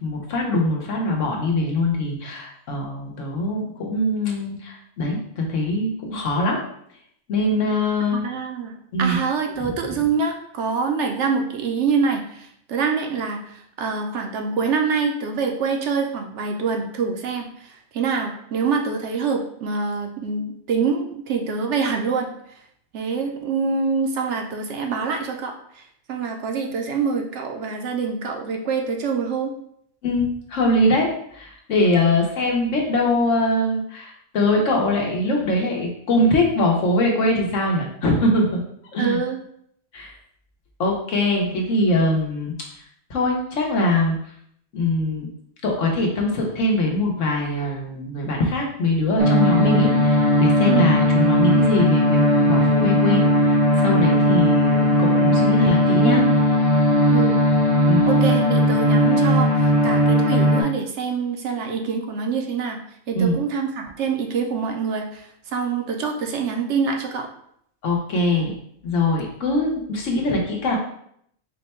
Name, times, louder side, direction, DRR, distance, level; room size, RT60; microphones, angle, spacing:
voice 1, 0.0-6.6 7.3-8.3 8.9-9.2 9.6-9.7 30.0-38.6 38.9-39.2 39.9-40.1 40.8-42.8 43.1-44.2 44.7-45.3 45.6-56.2 57.9-58.1 63.1-63.4 67.8-68.5 68.8-70.8, left 1 dB, 70° left, 0 dB, 1.2 m, -22 dB
voice 2, 8.1-8.7 9.0-22.3 22.9-29.5 39.0-39.4 50.7-51.0 57.1-57.4 58.0-62.8 63.1-67.3, right 5 dB, 70° right, 3 dB, 0.8 m, -25 dB
sound 1, 49.2-60.6, equal, 30° right, 0.8 m, -17 dB
4.4 x 2.2 x 4.2 m, 0.69 s
omnidirectional pair, 1.4 m